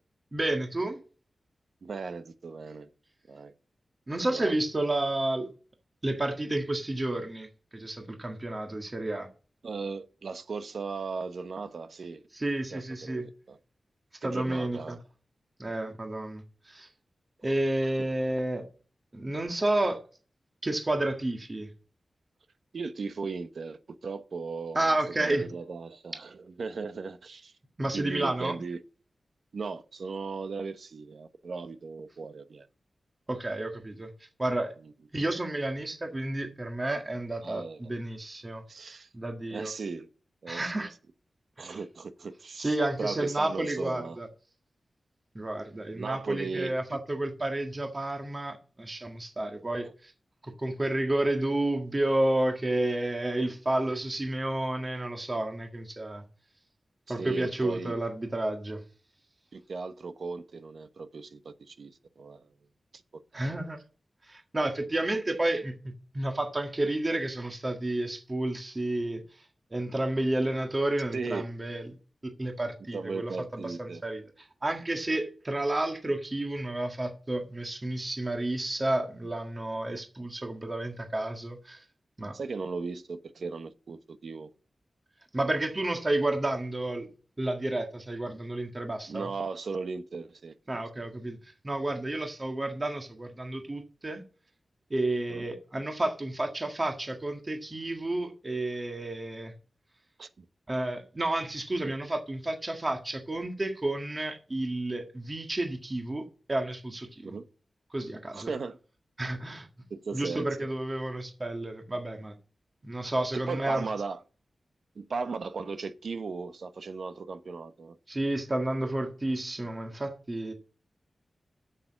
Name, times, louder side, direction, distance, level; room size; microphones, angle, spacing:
voice 1, 0.3-1.0 4.1-5.5 6.0-9.3 12.3-13.3 14.2-15.0 15.6-16.9 17.4-18.7 19.1-20.0 20.6-21.7 24.7-25.5 27.8-28.6 33.3-34.1 34.4-34.7 35.1-38.6 39.1-39.7 40.5-40.9 41.6-41.8 42.6-44.3 45.3-50.1 50.4-56.2 57.1-58.8 63.3-63.8 64.3-65.8 66.1-69.2 69.7-71.9 72.2-81.8 82.2-82.4 85.3-87.1 87.4-89.3 90.7-91.4 91.6-94.2 94.9-99.5 100.7-107.4 107.9-108.5 109.2-109.7 110.1-112.3 112.8-113.8 118.1-120.5, right 1 dB, 30° right, 1.7 m, -31 dB
voice 2, 1.8-2.9 3.3-3.5 4.3-4.5 9.6-12.2 12.7-13.6 14.2-15.0 22.7-27.5 27.9-28.8 29.5-32.7 34.8-34.9 37.4-37.8 38.7-39.1 39.5-40.1 40.4-40.9 41.6-44.2 45.9-47.0 57.1-58.0 59.5-61.9 62.2-62.5 63.3-63.7 71.1-71.5 72.9-74.0 82.3-84.5 89.1-90.5 95.3-95.5 100.2-100.5 101.8-101.9 107.2-107.4 108.3-108.8 109.9-110.7 113.3-114.2 114.9-118.0, right 4 dB, 75° right, 1.0 m, -37 dB
8.3 x 6.8 x 7.1 m
wide cardioid pair, 80°, 0 cm